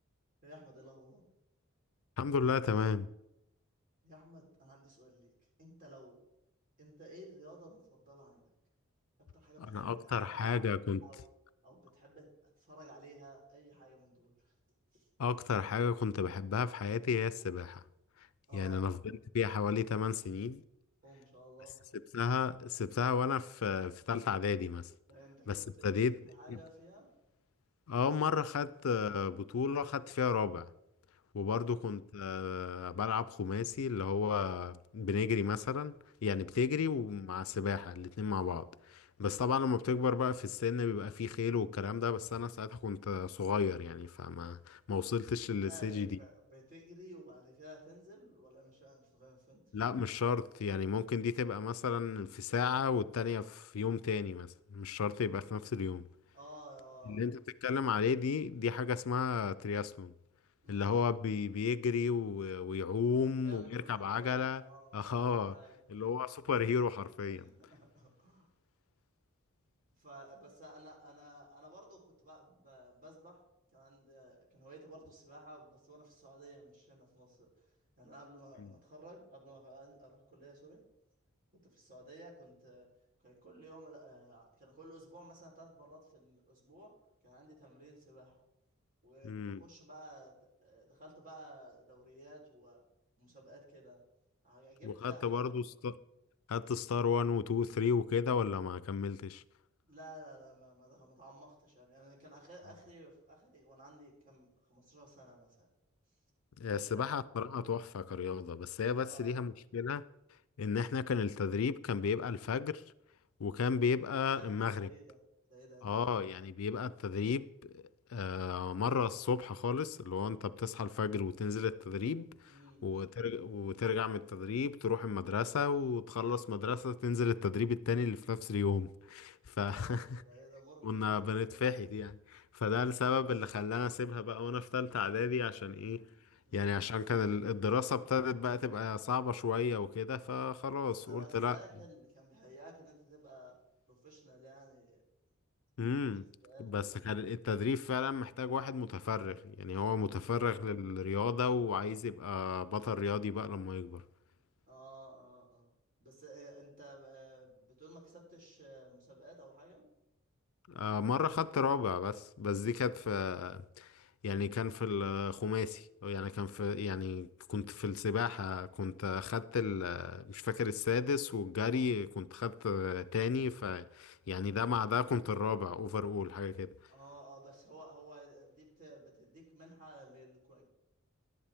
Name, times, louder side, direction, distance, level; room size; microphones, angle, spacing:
voice 1, 0.4-1.2 4.0-5.3 5.6-6.2 6.8-8.5 9.3-10.6 11.0-11.3 11.6-12.3 12.6-14.5 14.9-15.1 18.5-18.8 21.0-21.8 25.1-27.1 31.4-31.8 36.5-36.7 44.5-44.6 45.6-49.8 56.3-57.3 60.6-61.0 63.1-64.4 64.7-65.8 67.3-68.5 70.0-73.4 73.7-77.5 78.0-80.8 81.6-82.9 83.2-86.9 87.2-88.4 89.0-90.3 90.6-92.8 93.2-94.0 94.4-95.4 99.9-105.7 106.7-107.1 108.9-109.4 114.3-115.2 115.5-116.1 122.5-122.9 129.7-131.6 132.6-132.9 136.4-136.8 140.9-143.6 143.9-145.0 146.4-146.9 149.9-150.4 154.7-155.7 156.0-159.9 163.0-163.1 176.9-180.6, right 1 dB, 40° right, 3.8 m, -55 dB
voice 2, 2.2-3.1 9.7-11.0 15.2-17.8 18.5-20.6 22.1-24.9 25.5-26.2 26.5-26.6 27.9-30.7 31.3-35.9 36.2-46.2 49.7-56.0 57.1-60.1 60.7-64.6 64.9-65.6 65.9-67.4 78.6-78.7 89.2-89.6 94.8-96.0 96.5-99.4 106.6-110.0 110.6-112.8 113.4-114.9 115.8-117.8 118.1-122.3 122.8-130.2 130.8-136.1 136.5-141.6 145.8-146.3 146.6-154.0 160.8-176.7, left 6 dB, 80° left, 0.4 m, -33 dB
11.5 x 10.0 x 3.5 m
head